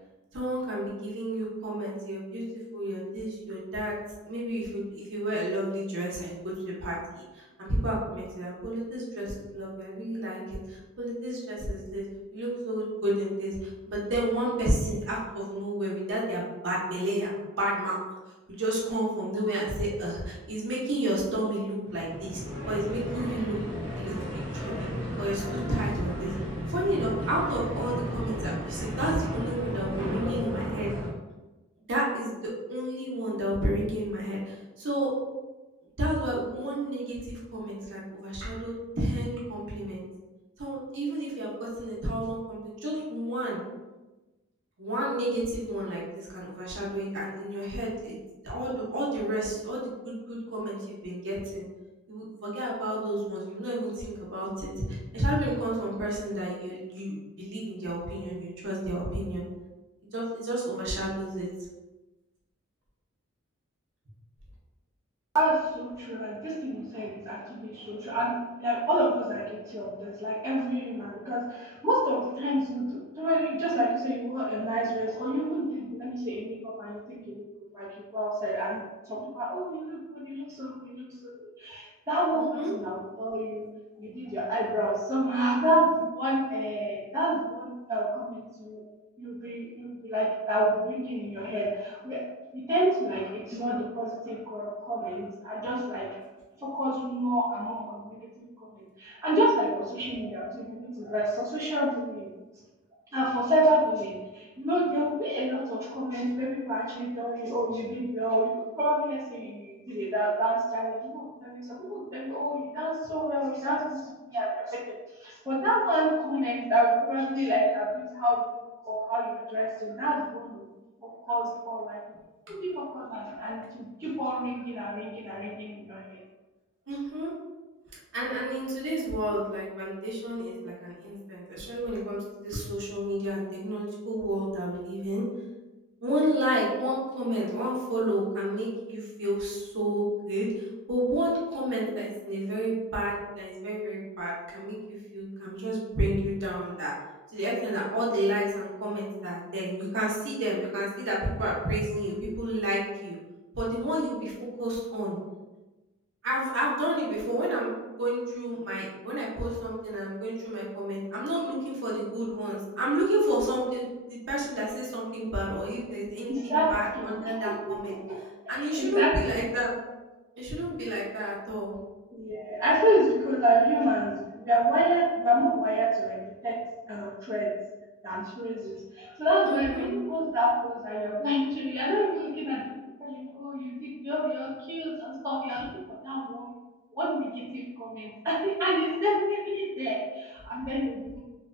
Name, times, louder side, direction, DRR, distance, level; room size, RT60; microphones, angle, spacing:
voice 1, 0.3-2.4 2.7-4.0 4.2-12.0 12.3-18.0 18.5-22.4 22.7-23.6 23.9-24.9 25.2-26.3 26.7-30.9 31.9-35.1 36.0-40.1 40.6-43.6 44.8-48.1 48.4-51.7 52.1-59.4 60.1-61.5 82.3-82.7 126.9-127.3 128.1-135.3 136.0-146.9 147.3-153.2 153.5-154.3 154.6-155.2 156.2-157.7 158.0-168.0 168.5-169.7 170.4-171.7 179.5-180.0, right 1 dB, 60° right, -5 dB, 0.7 m, -31 dB
sound 1, 21.9-31.1, equal, 55° left, 0.6 m, -34 dB
voice 2, 65.3-77.5 77.7-78.8 79.1-83.7 84.0-88.8 89.2-92.2 92.7-96.1 96.6-102.3 103.1-108.5 108.8-114.9 115.2-120.6 121.0-122.0 122.5-126.2 166.3-168.2 168.5-169.4 172.1-176.6 176.9-177.5 178.0-182.7 183.0-186.5 186.9-191.2, right 1 dB, 15° right, -7 dB, 0.5 m, -29 dB
2.6 x 2.1 x 2.5 m, 1.1 s
head